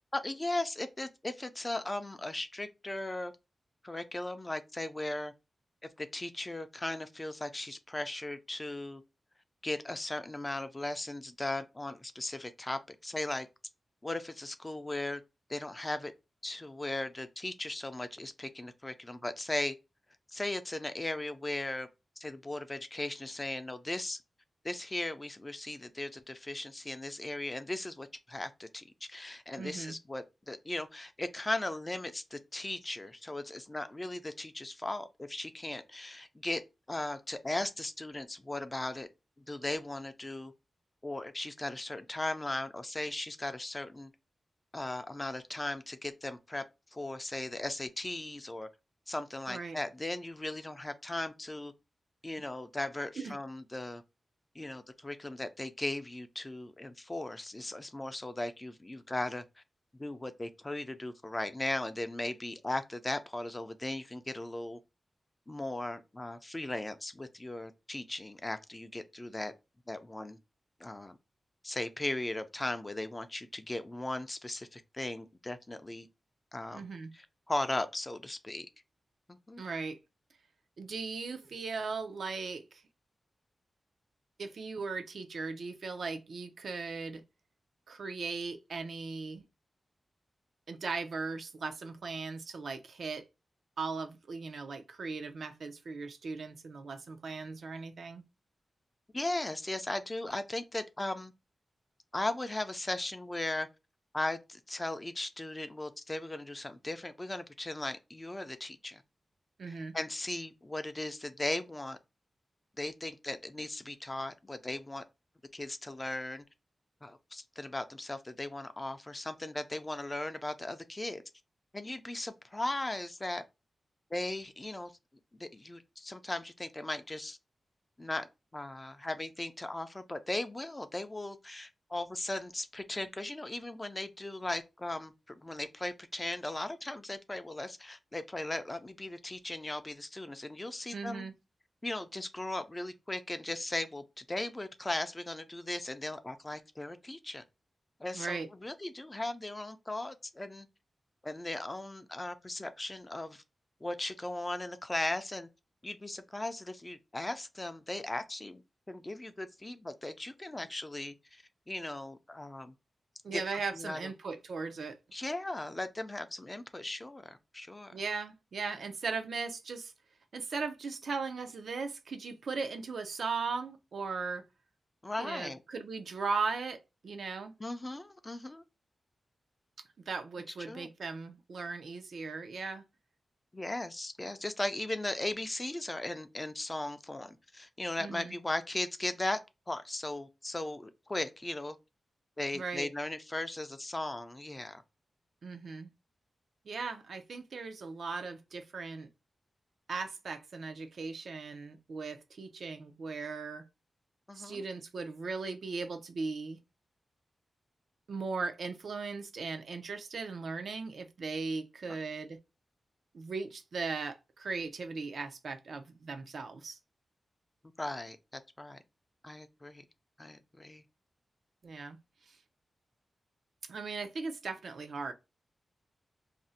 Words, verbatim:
Uh, yes, if it's if it's a, um, a stricter curriculum, like, say, where if the teacher kinda feels like she's pressured to get a certain amount of lessons done on a specific topic. Say, like, what if it's a school where they don't have it to where the teacher so much is picking the curriculum, but say say it's in an area where, say, the Board of Education is saying, "No, this this here, we s we see that there's a deficiency in this area, and this is what you have to teach, and this Mhm. is what the" you know, it kinda limits the teacher, so it's it's not really the teacher's fault if she can't get, uh, to ask the students what about it do they wanna do, or if she's got a certain timeline, or say she's got a certain, uh, amount of time to get them prepped for, say, the S A Ts or something like Right. that, then you really don't have time to, you know, divert from the you know, the curriculum that they gave you to enforce. It's it's more so like you've you've gotta do what they tell you to do for right now, and then maybe after that part is over, then you can get a little more, uh, freelance with your teaching after you get through that that one, uh, say, period of time where they want you to get one specific thing definitely, um, Mhm. caught up, so to speak. Mhm. Right. Do you feel like if you were a teacher, do you feel like you could create any diverse lesson plans to, like, hit all of, you know, like, creative methods for your students in the lesson plans or anything? Yes, yes, I do. I think that, um, I would have a session where I t tell each student, "Well, today we're gonna do something different. We're gonna pretend like you're the teacher Mhm. and see what it is that they want they think that it needs to be taught, what they want the kids to learn, uh, something about themselves that they want to offer, something that they want to learn about the other kids. And you'd be surprised that they, you know, that you sometimes you think they might just not uh, have anything to offer, but they will. They will all of a sudden s- pretend because you know even when they do like um pr- when they play pretend, a lot of times they play. Well, let's they play. Let let me be the teacher and y'all be the students, and you'll see them Mhm. you know, just grow up really quick and just say, "Well, today with class, we're gonna do this," and they'll act like they're a teacher. And so Right. they really do have their own thoughts and and their own uh, perception of what should go on in the class. And you'd be surprised that if you ask them, they actually can give you good feedback that you can actually, you know, um, Yeah, get they have something some out of. input towards it. Yeah, let them have some input. Sure, sure. Yeah, yeah, instead of "Miss, just instead of just telling us this, could you put it into a song?" Or, you know, Right. "Could we draw it?" You know? Mm-hmm. Mm-hmm. That It's which would true. make them learn easier, yeah. Yes, yes, just like even the A B Cs are in in song form. You know, that might be Mhm. why kids get that part so so quick, you know. They they Right. learn it first as a song. Yeah. Mhm. Yeah, I think there's a lot of different aspects in education with teaching where Mhm. students would really be able to be more influenced and interested in learning if they Right. could reach the creativity aspect of themselves. Right. That's right. I agree. I agree. Yeah. I mean, I think it's definitely hard.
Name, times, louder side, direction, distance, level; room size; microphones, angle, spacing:
voice 1, 0.1-3.3 3.8-5.3 6.0-9.0 9.6-13.5 14.0-15.2 15.5-16.1 16.4-19.7 20.3-21.9 22.2-24.2 24.6-36.6 36.9-39.1 39.5-40.5 41.0-44.1 44.7-46.6 46.9-48.7 49.1-51.7 52.2-54.0 54.6-59.4 60.0-64.8 65.5-69.5 69.9-70.4 70.8-71.2 71.6-76.1 76.5-76.8 77.1-78.7 79.3-79.6 99.1-101.3 102.1-103.7 104.1-109.0 109.7-112.0 112.8-115.0 115.5-116.4 117.0-121.2 121.7-123.4 124.1-124.9 125.4-127.4 128.0-128.3 128.5-141.2 141.8-147.4 148.0-150.7 151.2-153.4 153.8-155.5 155.8-162.7 163.3-163.4 163.7-164.0 165.1-167.9 175.0-175.6 177.6-178.6 180.7-180.9 183.5-189.4 189.7-191.8 192.4-194.8 204.3-204.6 211.9-212.0 217.8-218.8 219.2-219.8 220.2-220.8, left 2 dB, 20° left, 0.3 m, -37 dB
voice 2, 29.6-30.0 49.5-49.8 53.2-53.4 76.7-77.1 79.6-80.0 80.8-82.8 84.4-87.2 87.9-89.4 90.7-93.2 93.8-98.2 109.6-109.9 140.9-141.3 148.1-148.5 163.2-165.0 167.9-169.9 170.3-174.4 175.2-177.5 180.1-182.9 188.0-188.3 192.5-192.9 195.4-195.9 196.6-199.1 199.9-203.7 204.3-206.6 208.1-212.4 213.1-216.8 221.6-222.0 222.3-222.4 223.7-225.1, right 4 dB, 85° right, 0.4 m, -38 dB
2.5 x 2.0 x 3.9 m
wide cardioid pair, 130°, 0 cm